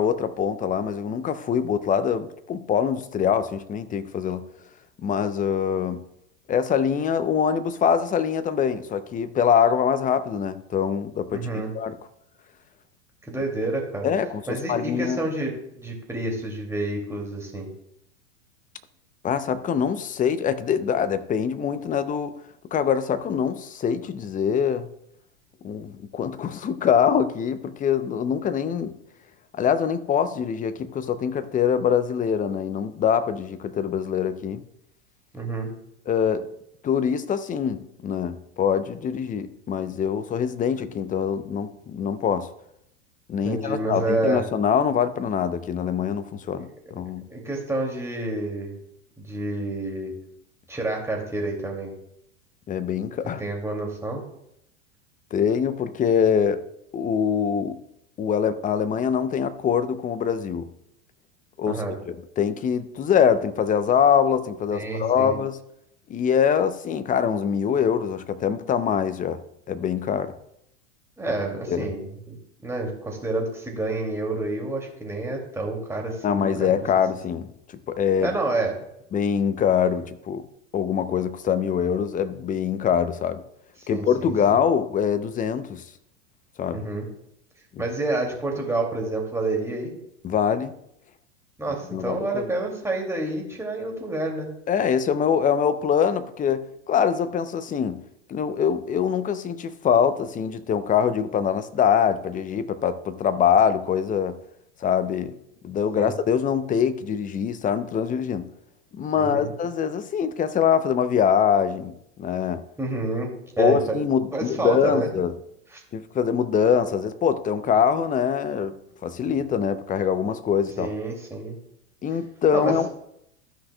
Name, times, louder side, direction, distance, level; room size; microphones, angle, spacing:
voice 1, 0.0-4.5 5.0-6.0 6.5-11.5 11.7-11.9 14.0-15.2 19.2-22.4 22.7-24.9 25.6-29.0 29.6-34.6 36.1-36.5 36.8-42.5 43.3-47.3 52.7-53.4 55.3-56.7 56.9-57.8 58.2-60.7 61.6-65.6 66.1-69.4 69.7-70.3 71.7-71.9 76.2-77.5 77.9-78.3 79.1-80.5 80.7-83.4 83.9-85.8 86.6-86.9 90.2-90.7 91.9-92.5 94.7-104.4 104.8-105.4 105.6-108.5 109.0-112.6 113.6-115.3 115.9-120.9 122.0-122.9, left 7 dB, 25° left, 0.7 m, -24 dB
voice 2, 11.3-11.7 13.2-14.1 14.5-17.7 35.3-35.7 43.4-44.4 47.3-48.7 49.2-50.1 50.7-51.9 53.4-54.2 61.7-61.9 64.7-65.3 71.2-72.4 72.6-76.4 78.2-78.8 83.9-84.3 86.7-87.1 87.8-89.9 91.6-94.5 106.0-106.1 109.2-109.5 112.8-114.0 114.3-115.1 115.7-115.8 120.8-121.6 122.5-122.9, right 2 dB, 10° right, 2.5 m, -28 dB
14.0 x 6.0 x 2.3 m
hypercardioid pair, 90°, 35 cm